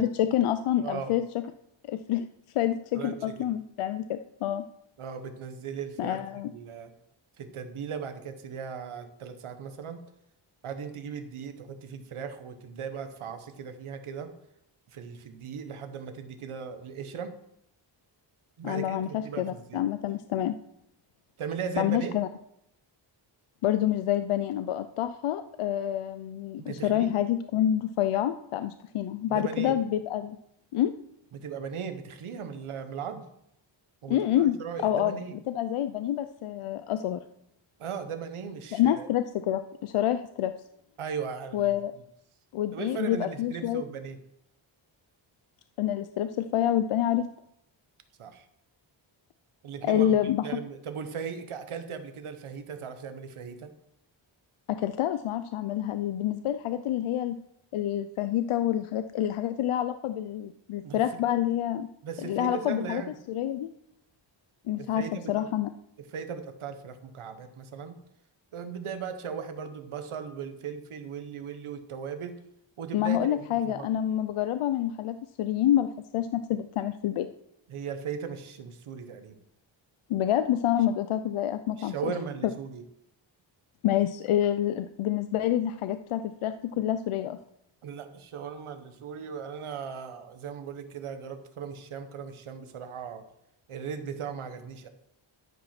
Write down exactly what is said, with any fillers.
التشيكن اصلا الفريد اه تشيكن. الفري- فرايد تشيكن فرايد تشيكن. اصلا بتعمل كده اه. اه بتنزلي الفراخ في آه، ال- في التتبيله، بعد كده تسيبيها ثلاث ساعات مثلا. بعدين تجيبي الدقيق تحطي فيه الفراخ وتبداي بقى تفعصي كده فيها كده في ال- في الدقيق لحد ما تدي كده القشره. انا بعد ما كده بعملهاش تحطيه بقى في كده بس الزيت. عامه مش تمام. تعمليها ما زي بعملهاش البانيه. كده برضو مش زي البانيه. انا بقطعها آم، شرايح بتخليه. عادي تكون رفيعه، لا مش تخينه. ده بعد كده بانيه. بيبقى ال- م? بتبقى بانيه بتخليها من ال- من العظم م- وبتقطعي م. شرايح، او ده اه بانيه. بتبقى زي البانيه بس آه، اصغر. اه ده بانيه مش. كأنها ستريبس كده، شرايح ستريبس. ايوه عارف و... الستريبس. طب ايه والدقيق الفرق بين بيبقى فيه الستريبس شويه. والبانيه؟ ان الستريبس رفيع والبانيه عريض. صح. الاتنين اللي مضروبين بحط فعلا. طب والفاهيتا اكلت قبل كده؟ الفاهيتا تعرف تعملي فاهيتا؟ اكلتها بس ما اعرفش اعملها. بالنسبه لي الحاجات اللي هي ال- الفاهيتا والحاجات الحاجات اللي ليها علاقه بال... بس بالفراخ بقى، اللي هي بس اللي ليها الفاهيتا علاقه سهله بالحاجات يعني. السوريه دي. مش عارفه الفاهيتا بصراحه بتقطع انا. الفاهيتا بتقطع الفراخ مكعبات مثلا. بداية بقى تشوحي برضو البصل والفلفل واللي واللي والتوابل، ما وتبداي هقول لك تقلبي في حاجه، انا المضرب. لما بجربها من محلات السوريين ما بحسهاش نفس اللي بتعمل في البيت. هي الفاهيتا مش مش سوري تقريبا. بجد، بس انا لما دوقتها زي في مطعم سوري. الشاورما اللي سوري. ماشي. ال- بالنسبه لي الحاجات بتاعت الفراخ دي كلها سوريه اصلا. لا الشاورما اللي سوري. وانا زي ما بقول لك كده جربت كرم الشام. كرم الشام بصراحة الريت بتاعه ما عجبنيش.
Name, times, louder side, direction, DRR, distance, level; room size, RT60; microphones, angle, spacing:
voice 1, 0.0-1.4 1.9-2.3 2.5-4.6 6.0-6.5 18.6-20.5 21.8-22.3 23.6-30.4 30.7-30.9 34.1-34.6 34.8-35.1 35.5-37.2 38.7-40.5 41.5-41.9 42.5-43.8 45.8-47.3 49.8-50.6 54.7-57.4 57.7-61.9 62.2-63.0 63.3-63.7 64.7-65.7 72.9-77.3 80.1-82.1 83.8-87.4, left 11 dB, 90° left, 10 dB, 0.6 m, -27 dB
voice 2, 0.8-1.1 2.9-3.5 5.0-6.2 6.5-6.9 7.4-10.0 10.6-14.3 14.9-17.4 18.6-19.8 21.4-22.2 26.6-27.1 29.3-29.8 31.3-33.3 34.0-35.3 37.8-39.1 41.0-41.7 42.7-44.2 48.2-48.5 49.6-53.7 60.8-61.2 62.0-63.1 64.8-65.5 66.1-67.9 68.5-72.4 72.8-73.9 77.7-79.4 81.8-82.8 87.8-93.3 93.7-94.9, right 6 dB, 90° right, 9 dB, 1.2 m, -38 dB
12.5 x 5.2 x 5.9 m, 0.77 s
cardioid pair, 85°, 48 cm